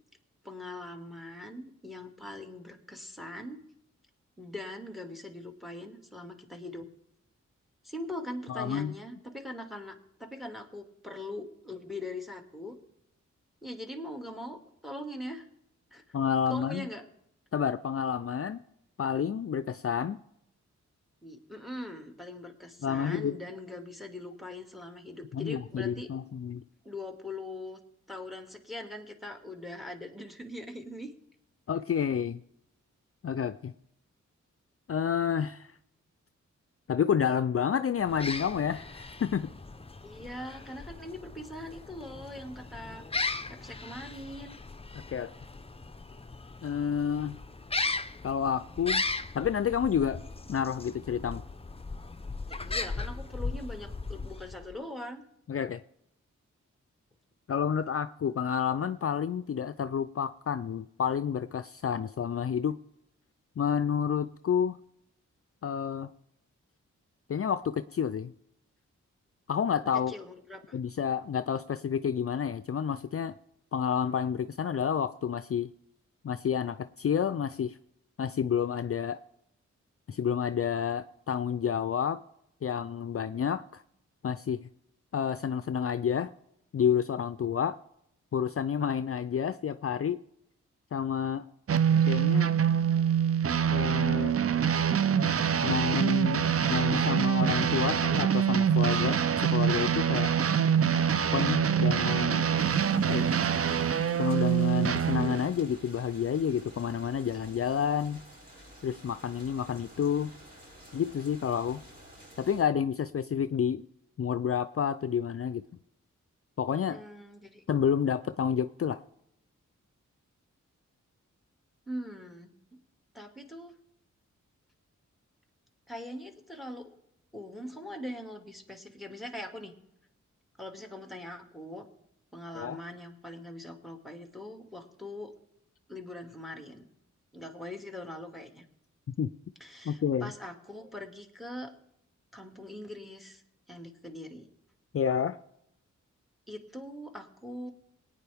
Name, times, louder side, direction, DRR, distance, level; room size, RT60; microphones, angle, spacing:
voice 1, 0.4-3.6 4.4-6.9 7.8-9.9 10.2-12.8 13.6-15.5 15.9-16.2 16.5-17.1 21.2-26.1 26.8-27.8 28.1-31.1 40.0-43.0 43.5-44.6 52.5-55.2 70.1-70.8 116.9-117.6 121.9-122.8 123.1-123.8 125.9-126.9 127.3-129.7 130.6-131.9 132.3-135.3 135.9-136.9 137.3-138.6 139.6-141.7 142.3-143.4 143.7-144.5 146.5-147.7, left 1 dB, ahead, 4 dB, 2.2 m, -42 dB
voice 2, 8.5-8.9 16.1-16.9 17.5-18.6 19.0-20.2 22.8-23.4 25.3-26.6 31.7-32.4 33.2-33.7 34.9-35.8 36.9-39.5 44.9-45.3 46.6-47.4 48.2-49.0 49.3-50.2 50.5-51.4 55.5-55.8 57.5-62.8 63.6-64.8 65.6-66.1 67.3-68.3 69.5-70.1 70.7-73.3 73.7-75.7 76.2-77.8 78.2-79.2 80.1-82.2 82.6-83.8 84.2-84.6 85.1-86.3 86.7-87.8 88.3-90.2 90.9-91.4 92.1-92.6 93.7-94.4 95.6-100.3 101.3-102.5 103.0-103.4 104.2-108.2 108.8-110.3 110.9-111.8 112.4-113.8 114.2-115.6 116.6-117.0 117.7-119.0 132.5-132.8 139.2-139.3 139.9-140.3 144.9-145.4, left 8 dB, 50° left, 12 dB, 0.5 m, -29 dB
sound 1, 38.0-54.8, left 3 dB, 20° left, 0.8 m, -37 dB
sound 2, 91.7-105.5, right 8 dB, 50° right, 0.6 m, -25 dB
sound 3, 102.5-112.6, equal, 30° right, 6.4 m, -51 dB
18.0 x 9.8 x 3.5 m, 0.76 s
cardioid pair, 45°, 31 cm